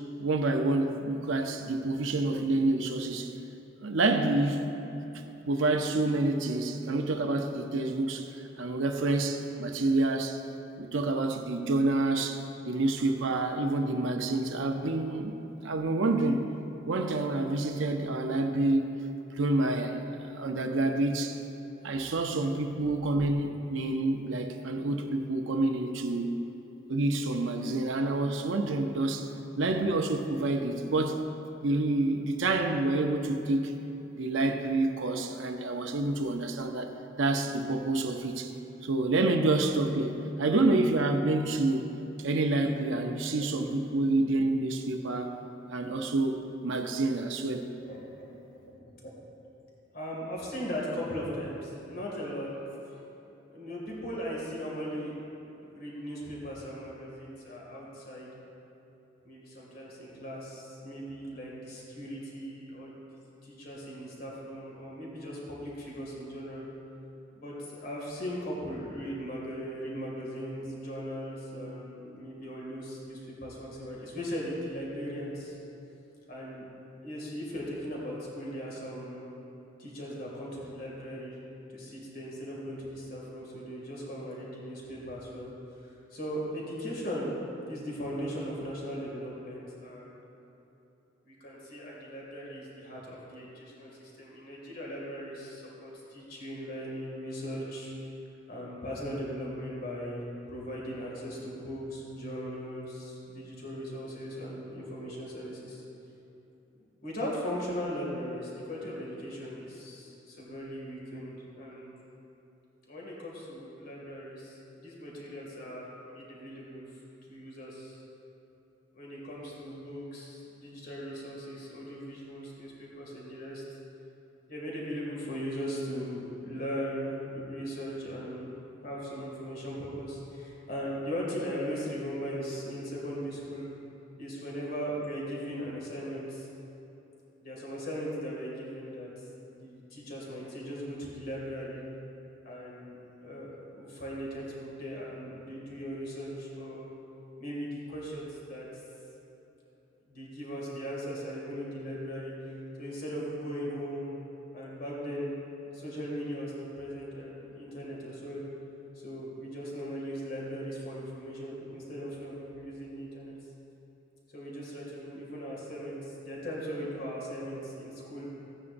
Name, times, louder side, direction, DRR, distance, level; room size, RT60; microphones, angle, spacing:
voice 1, 0.2-3.3 3.8-4.7 5.5-10.4 10.8-15.3 15.6-16.5 16.9-18.9 19.3-21.4 21.8-26.4 26.9-29.3 29.6-31.2 31.6-33.7 34.1-38.5 38.8-41.9 42.2-45.4 45.7-47.7, right 2 dB, 75° right, 5 dB, 0.6 m, -28 dB
voice 2, 47.8-49.2 49.9-52.6 52.9-53.0 53.5-55.2 55.5-58.3 59.2-66.7 67.3-75.6 76.3-76.7 77.0-79.3 79.8-81.4 81.7-85.5 85.8-87.3 87.7-90.2 91.3-97.9 98.5-100.2 100.5-105.8 107.0-111.9 112.9-116.8 117.3-118.0 118.9-123.6 124.5-128.5 128.8-133.7 134.2-136.5 137.4-139.1 139.5-141.8 142.4-146.9 147.4-148.7 150.1-152.3 152.8-154.2 154.5-155.4 155.7-158.4 159.0-163.4 164.3-168.2, equal, 50° left, -4 dB, 2.3 m, -38 dB
15.5 x 9.6 x 2.6 m, 3.0 s
head